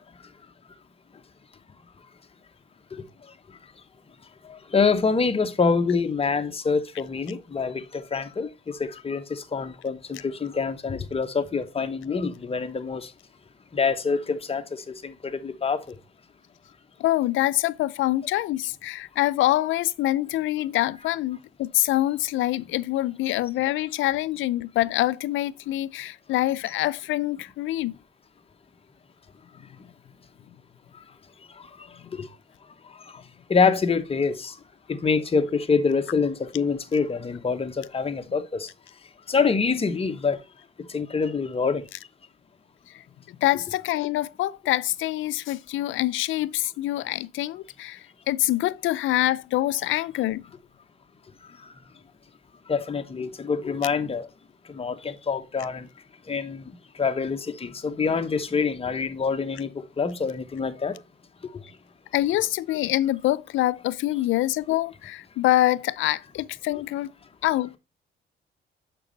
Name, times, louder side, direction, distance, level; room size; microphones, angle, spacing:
voice 1, 4.5-13.1 13.7-16.0 32.1-32.3 33.5-34.5 34.9-38.7 39.3-40.4 40.9-41.8 52.7-54.3 54.7-55.9 56.3-60.9, left 5 dB, 30° left, 1.0 m, -26 dB
voice 2, 17.0-27.9 43.4-50.4 62.1-67.1 67.4-67.7, left 15 dB, 80° left, 0.5 m, -25 dB
6.8 x 5.2 x 3.9 m
cardioid pair, 90°, 20 cm